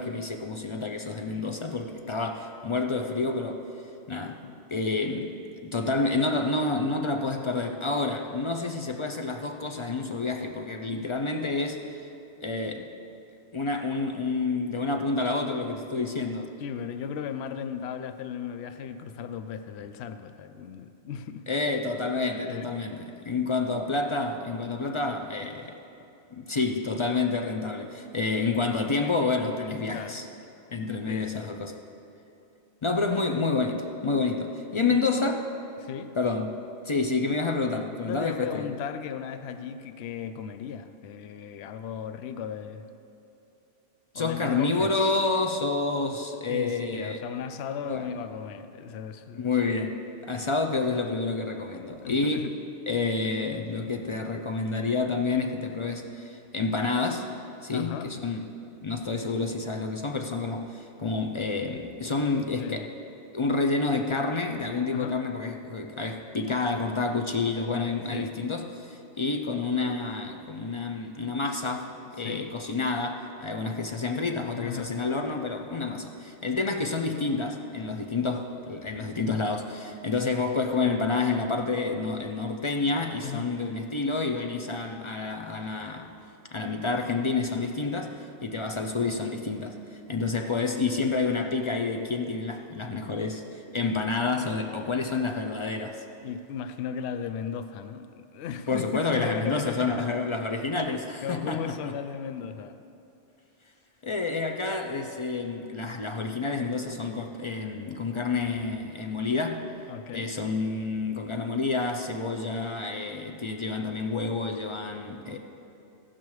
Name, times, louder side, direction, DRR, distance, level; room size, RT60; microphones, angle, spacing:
voice 1, 0.0-3.7 4.1-4.4 4.7-5.3 5.6-12.1 12.4-12.9 13.5-16.5 21.5-25.8 26.3-30.3 30.7-31.8 32.8-35.4 36.2-38.7 44.1-47.2 47.8-48.1 49.3-52.5 52.9-57.3 57.6-58.4 58.8-62.9 63.3-86.2 86.5-96.0 98.7-101.8 104.0-109.7 110.1-115.4, left 3 dB, 50° left, 4 dB, 0.3 m, -29 dB
voice 2, 4.2-4.5 16.6-21.4 22.3-22.7 29.9-30.2 31.1-31.5 34.9-35.0 35.8-36.1 38.0-42.8 44.1-44.9 46.5-49.5 52.0-52.5 57.7-58.1 62.6-62.9 64.9-65.2 68.1-68.3 72.2-72.5 74.6-74.9 83.2-83.5 96.2-100.0 101.2-102.8 109.9-110.3, left 7 dB, 70° left, 10 dB, 0.8 m, -36 dB
15.5 x 6.0 x 4.7 m, 2.8 s
omnidirectional pair, 1.2 m